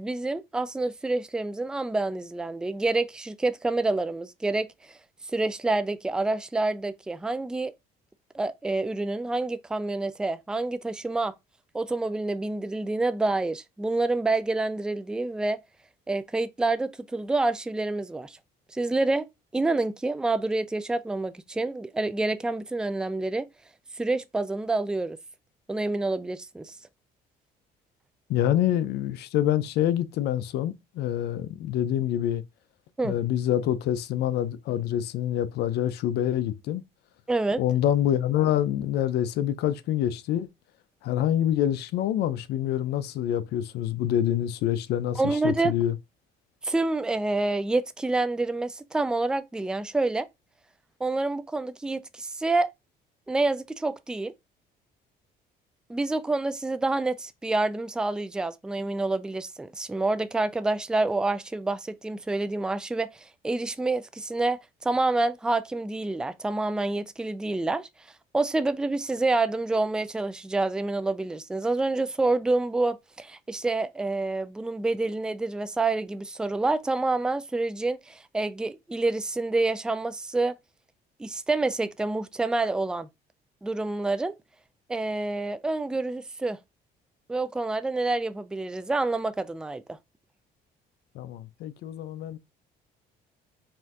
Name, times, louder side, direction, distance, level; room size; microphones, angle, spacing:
voice 1, 0.0-4.7 5.3-7.7 8.3-11.3 11.7-15.6 16.1-18.4 18.7-19.3 19.5-23.5 24.0-25.2 25.7-26.8 33.0-33.1 37.3-37.6 45.2-45.8 46.6-50.3 51.0-52.7 53.3-54.3 55.9-67.9 68.3-80.5 81.2-83.1 83.6-84.3 84.9-86.6 87.3-89.8, right 2 dB, 5° right, 0.3 m, -27 dB
voice 2, 28.3-32.4 33.0-36.8 37.6-40.5 41.0-45.9 91.1-92.4, left 11 dB, 75° left, 0.6 m, -26 dB
4.3 x 2.6 x 3.6 m
cardioid pair, 110°, 17 cm